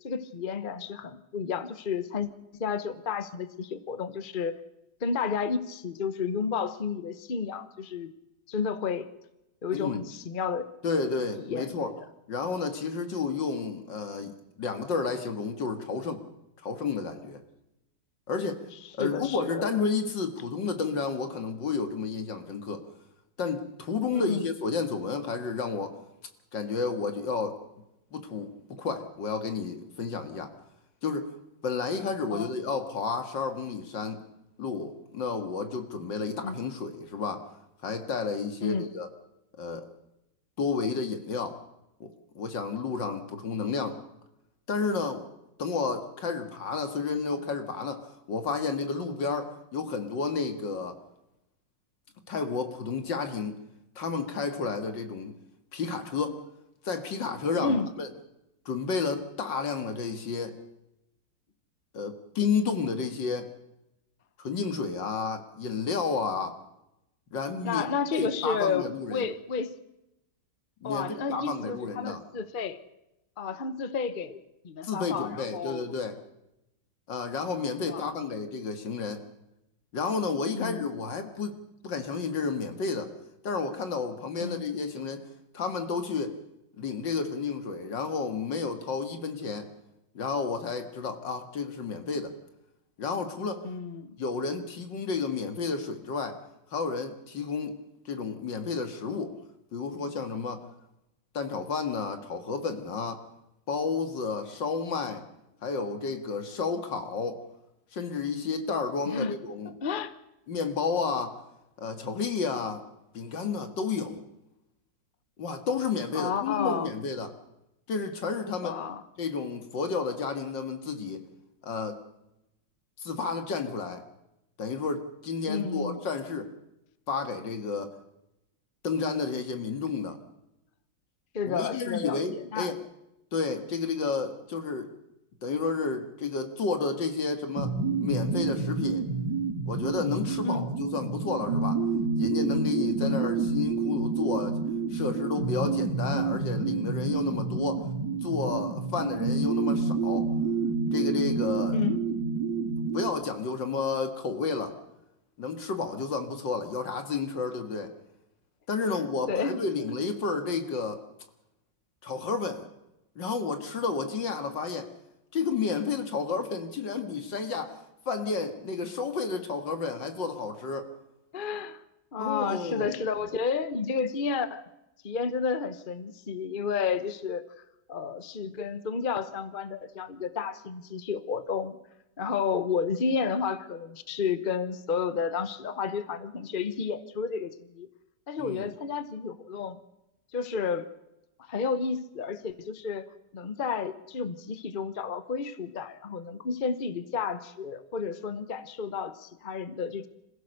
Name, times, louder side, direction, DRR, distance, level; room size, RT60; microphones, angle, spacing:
voice 1, 0.0-4.6 5.0-8.1 8.5-9.1 9.6-10.7 11.5-12.0 19.0-19.7 24.1-24.4 32.3-32.5 36.4-36.6 38.6-38.9 57.6-57.9 67.6-69.7 70.8-72.8 73.4-75.8 77.9-78.2 80.5-80.9 84.4-84.6 93.6-94.1 109.0-109.4 109.8-110.1 116.1-116.9 118.6-119.0 125.5-126.0 131.3-132.7 140.4-140.7 143.0-143.3 151.7-152.0 158.9-159.0 159.3-159.6 171.3-171.8 172.1-174.6 175.0-177.4 177.9-181.8 182.2-187.9 188.3-189.8 190.3-190.9 191.4-193.1 193.3-200.1, left 5 dB, 35° left, 13 dB, 1.0 m, -31 dB
voice 2, 9.7-10.0 10.8-11.9 12.3-16.2 16.6-17.4 18.3-18.6 19.0-22.9 23.4-26.0 26.5-27.6 28.1-30.5 31.0-31.3 31.6-34.2 34.6-37.5 37.8-39.1 39.6-39.9 40.6-41.6 42.0-44.0 44.7-45.2 45.6-51.0 52.3-53.6 54.0-55.3 55.7-56.4 56.8-58.1 58.7-60.6 61.9-63.5 64.4-66.6 67.3-67.9 68.1-69.3 70.8-72.2 74.8-76.2 77.1-79.2 79.9-81.6 81.8-83.1 83.4-85.2 85.5-86.4 86.8-89.7 90.1-92.3 93.0-93.6 94.2-96.4 96.7-97.8 98.1-99.3 99.7-100.7 101.3-103.2 103.7-105.2 105.6-107.4 107.9-109.7 110.5-111.4 111.8-112.8 113.1-114.2 115.4-117.3 117.9-118.8 119.2-121.2 121.6-122.0 123.0-124.1 124.6-126.5 127.1-127.9 128.8-130.2 131.5-132.8 133.3-134.9 135.4-137.7 138.0-139.1 139.7-141.8 142.2-144.6 144.9-147.9 148.2-150.3 150.9-151.8 152.9-154.8 155.4-157.9 158.7-161.0 162.0-162.6 163.2-164.9 165.3-167.7 168.1-170.9 172.2-172.9 188.4-188.7, left 5 dB, 75° left, 8 dB, 2.5 m, -31 dB
sound 1, 137.6-153.1, right 4 dB, 75° right, 3.2 m, -29 dB
26.5 x 15.5 x 6.6 m, 0.89 s
omnidirectional pair, 2.0 m